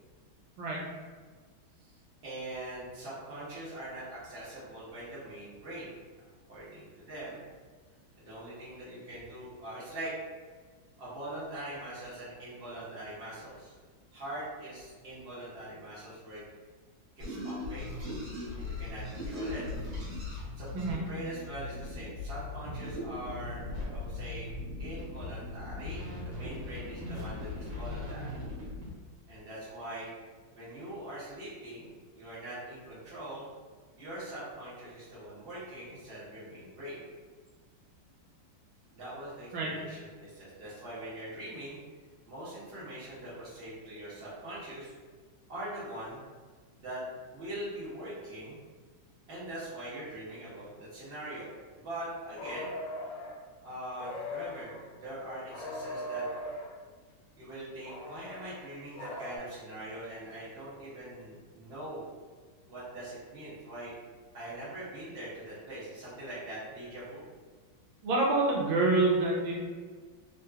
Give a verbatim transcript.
Right. And subconscious are not accessible by the main brain, according to them. The only thing that you can do, uh, it's like a voluntary muscles and involuntary muscles. Heart is involuntary muscles where it keeps pumping. You cannot control it. So Mm-hmm. brain as well is the same. Subconscious are, I would say, involuntary. The main brain is the one that is voluntary. And that's why when you are sleeping, you are not in control. Your subconscious is the one working instead of your main brain. That was the Right. explanation. It says that's why when you're dreaming, most information that was saved to your subconscious are the one that will be working, and that's why you're dreaming about that scenario. But again, uh, remember, there are instances that you will think, why am I dreaming that kind of scenario and I don't even know what does it mean? Why I never been there to that place. It's something like that, deja vu. What about the girl that did?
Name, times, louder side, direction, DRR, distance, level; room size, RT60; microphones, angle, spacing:
voice 1, 2.2-5.9 6.5-7.4 8.1-10.1 11.0-13.7 14.1-16.4 17.2-17.9 18.5-19.6 20.6-23.6 23.9-24.5 24.8-28.4 29.3-30.1 30.5-33.5 34.0-37.0 38.9-41.8 42.3-44.9 45.5-46.2 46.8-47.0 47.3-48.6 49.3-52.7 53.6-56.2 57.4-62.1 62.7-63.9 64.3-67.2, right 1 dB, 35° right, -10 dB, 1.3 m, -42 dB
sound 1, 17.2-28.9, left 2 dB, 60° right, 1.5 m, -39 dB
sound 2, 52.4-53.4 54.0-54.9 55.5-56.8 57.8-59.4, left 1 dB, 75° left, 1.1 m, -40 dB
voice 2, 68.0-69.5, right 2 dB, 85° right, -3 dB, 1.5 m, -27 dB
3.4 x 2.8 x 2.3 m, 1.5 s
omnidirectional pair, 2.2 m